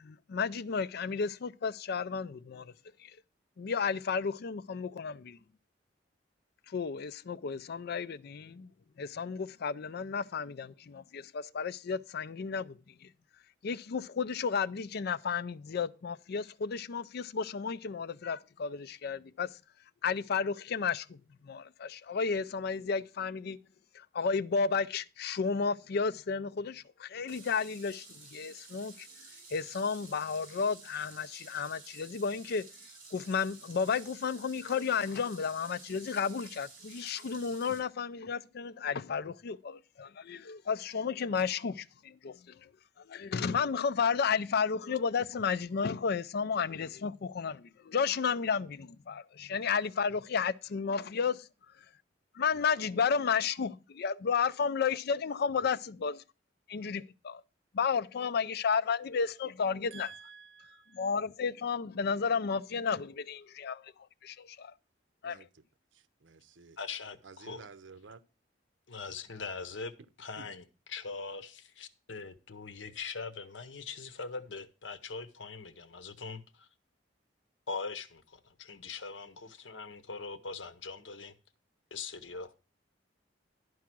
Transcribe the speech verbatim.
مجید مایک امیر اسموک پس شهروند بود معرفه دیگه. بیا علی فرخی رو میخوام بکنم بیرون. تو اسموک و حسام رأی بدین. حسام گفت قبل من نفهمیدم کی مافیاست، پس براش زیاد سنگین نبود دیگه. یکی گفت خودشو قبلی که نفهمید زیاد مافیاست، خودش مافیاست با شمایی که معرفه رفتی کاورش کردی. پس علی فرخی که مشکوک بود معرفش. آقای حسام عزیزی اگه فهمیدی آقای بابک شو مافیاست ترن خودش خیلی تحلیل داشت دیگه. اسموک، حسام، بهارراد، احمد شیر احمد شیرازی با اینکه گفت من بابک گفت من میخوام یه کاری رو انجام بدم، احمد شیرازی قبول کرد. تو هیچ کدوم اونا رو نفهمیدی رفت ترن علی فرخی رو کاور کرد. پس شما که مشکوک بودین جفتتون. من میخوام فردا علی فرخی رو با دست مجید مایک و حسام و امیر اسموک بکنم بیرون. جاشون هم میرم بیرون فرداش. یعنی علی فرخی حتمی مافیاست. من مجید برام مشکوک بود. رو حرفام لایک دادی میخوام با دستت بازی کنم. اینجوری بود. بهار تو هم اگه شهروندی به اسموک تارگت نزن. معارفه تو هم به نظرم مافیا نبودی بری اینجوری حمله کنی به شو شهر. همین. مرسی. از این لحظه بعد از این لحظه پنج چهار سه دو یک شبه. من یه چیزی فقط به بچه های پایین بگم ازتون خواهش میکنم، چون دیشب هم گفتیم همین کار رو باز انجام دادین. یه سریا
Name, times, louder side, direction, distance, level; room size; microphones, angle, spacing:
voice 1, 0.0-2.7 3.0-3.1 3.6-5.4 6.7-8.7 9.0-13.1 13.6-19.5 20.0-23.6 23.9-29.1 29.5-32.6 33.1-42.7 43.1-51.5 52.3-56.2 56.7-57.4 57.7-60.1 60.9-63.9 64.2-64.7 65.2-65.4, left 6 dB, 60° left, 0.4 m, -32 dB
sound 1, 27.3-37.8, right 4 dB, 50° right, 4.1 m, -52 dB
voice 2, 59.9-61.1 65.2-65.6 65.9-66.8 67.2-68.2 70.4-70.5, right 5 dB, 80° right, 0.7 m, -52 dB
voice 3, 66.8-67.6 68.9-69.9 70.2-76.7 77.7-81.4 81.9-82.5, left 4 dB, 80° left, 0.9 m, -42 dB
11.5 x 4.7 x 6.0 m
head